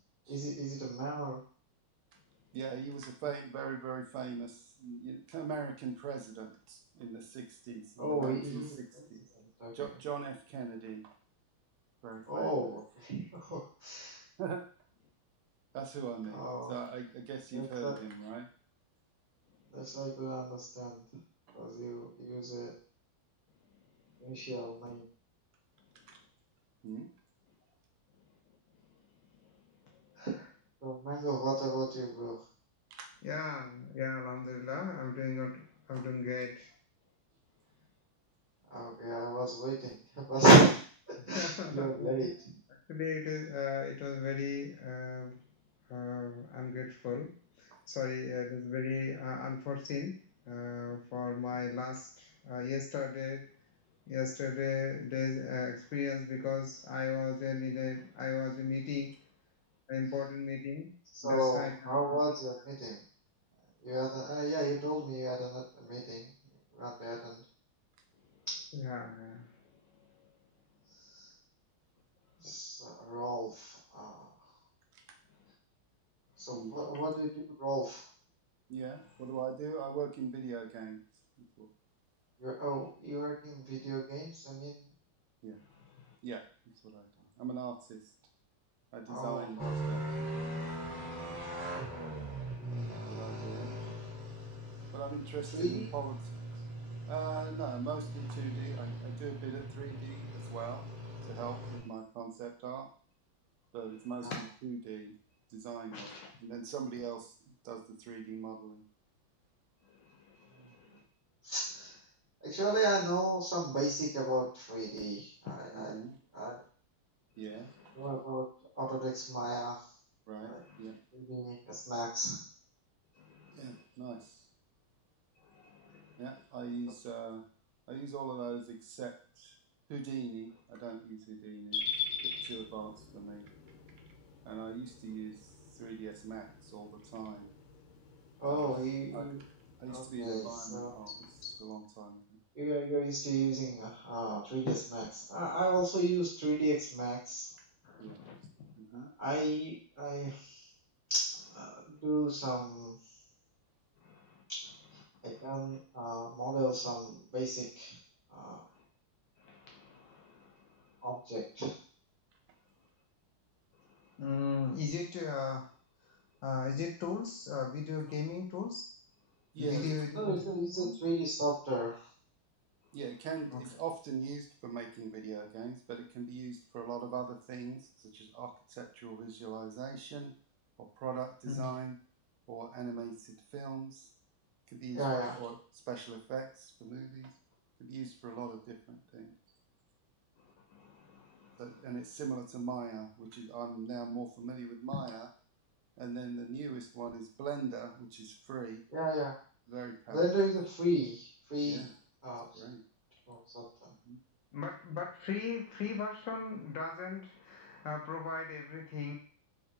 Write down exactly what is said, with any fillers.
Is it is it a man or? Yeah, he was a very, very famous American president in the sixties, oh, the nineteen sixties. Okay. Jo John F. Kennedy. Very famous. Oh, that's who I mean. Oh, so I, I guess you've heard like, him, right? That's I could understand, because you use a initial name. Hmm? So, Mango, what about you, bro? Yeah, yeah, Alhamdulillah, I'm doing good. I'm doing great. Okay, I was waiting. You're late. Today it, is, uh, it was very uh, uh, ungrateful. Sorry, it was very uh, unforeseen uh, for my last uh, yesterday yesterday day's uh, experience, because I was in a I was in a meeting. Important meeting. So how was your meeting? You had a, uh, yeah, you told me you had a, a meeting. Not bad. And yeah, yeah. So, Rolf. Uh, so what, what do you do, Rolf? Yeah. What do I do? I work in video games. You're oh, you work in video games? I mean. Yeah. Yeah, that's what I do. I'm an artist. I design oh. stuff. But I'm interested in politics. Uh, no, mostly two D. I, I do a bit of three D as well to help with my concept art. But it's mostly two D design. And then somebody else does the three D modeling. Actually, I know some basic about three D. I, I, I yeah. know about Autodesk Maya, right? Uh, yeah. three D S Max. Yeah, nice. Yeah, I use uh, I use all of those except Houdini. I don't use Houdini; it's too advanced for me. And I used to use three D S Max all the time. Oh, you. I, I used okay, to be an environment artist for a long time. You're you're used to using uh, three D S Max. I, I also use three D X Max. Yeah. Mm-hmm. I I uh, do some. I can uh, model some basic uh, object. Mm, is it uh, uh, is it tools? Uh, video gaming tools? Yeah. Video no, it's, it's a three D software. Yeah, it can. Okay. It's often used for making video games, but it can be used for a lot of other things, such as architectural visualization, or product design, mm-hmm. or animated films. It can be used yeah, for yeah. special effects for movies. It can be used for a lot of different things. So, and it's similar to Maya, which is I'm now more familiar with Maya, and then the newest one is Blender, which is free. Yeah, yeah. Very powerful. Blender is a free, free. Yeah. Oh, oh, but but free free version doesn't uh, provide everything.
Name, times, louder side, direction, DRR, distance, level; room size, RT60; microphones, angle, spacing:
voice 1, 0.3-1.4 8.0-9.0 9.3-9.8 12.3-14.2 16.3-16.7 17.5-17.9 19.7-21.0 21.5-22.7 24.2-25.0 30.2-30.5 30.8-32.4 38.7-40.8 41.1-42.3 61.2-63.0 63.8-66.3 66.8-67.4 68.5-68.6 71.1-71.2 72.4-74.2 76.4-77.3 77.6-78.0 82.4-84.8 89.1-89.7 95.5-95.9 104.2-104.3 111.4-111.9 112.4-115.9 116.3-116.6 118.0-118.4 118.8-119.8 120.4-120.6 121.1-122.4 138.4-139.4 139.9-140.9 142.5-147.4 149.2-150.6 151.1-151.2 151.5-152.9 155.2-158.0 158.3-158.6 161.0-161.7 170.1-172.0 184.9-185.3 198.9-199.3 200.1-201.8 202.2-202.4 203.3-203.6, right 2 dB, 65° right, -8 dB, 0.4 m, -33 dB
voice 2, 2.5-9.2 9.7-11.1 12.0-12.7 14.4-14.6 15.7-18.5 26.1-26.2 26.8-27.1 32.9-33.1 35.9-36.0 47.7-47.8 76.5-76.7 78.7-81.0 81.6-81.7 85.4-85.6 86.2-86.4 86.8-88.0 88.9-90.0 93.1-93.7 94.9-96.2 97.1-100.8 101.3-102.9 103.7-105.1 105.5-106.1 106.4-107.3 107.6-108.8 115.7-116.2 117.4-117.8 120.3-120.5 120.8-121.0 123.5-124.4 126.2-127.4 127.9-129.5 129.9-131.8 132.2-133.4 134.5-135.3 135.8-137.5 138.5-138.8 139.1-139.3 139.8-141.3 141.6-142.2 148.0-148.2 148.8-149.1 169.5-170.0 172.9-180.3 180.8-182.0 182.5-184.1 184.7-185.6 185.9-187.3 187.8-189.3 191.6-195.3 196.0-198.8 199.7-200.2 201.6-201.9 202.5-202.8 204.1-204.2, right 6 dB, 85° right, 4 dB, 1.5 m, -42 dB
voice 3, 33.2-36.7 41.2-42.2 42.9-45.3 45.9-50.2 50.5-53.5 54.1-59.2 59.9-60.9 61.2-62.2 68.7-69.5 72.4-72.5 86.1-86.2 91.5-92.7 105.9-106.3 109.9-111.0 117.6-118.1 120.6-121.0 123.2-123.8 125.4-126.3 147.8-148.7 149.4-149.5 154.0-154.4 155.3-155.8 158.7-158.8 159.4-160.8 164.0-165.7 166.4-168.8 169.6-171.0 173.5-173.6 181.5-181.7 190.4-191.8 204.5-209.1, left 6 dB, 70° left, 0 dB, 1.1 m, -38 dB
sound 1, 89.6-101.8, right 1 dB, 30° right, 1.1 m, -40 dB
sound 2, 131.7-141.6, left 5 dB, 90° left, 1.5 m, -43 dB
3.5 x 2.5 x 2.7 m, 0.42 s
omnidirectional pair, 2.3 m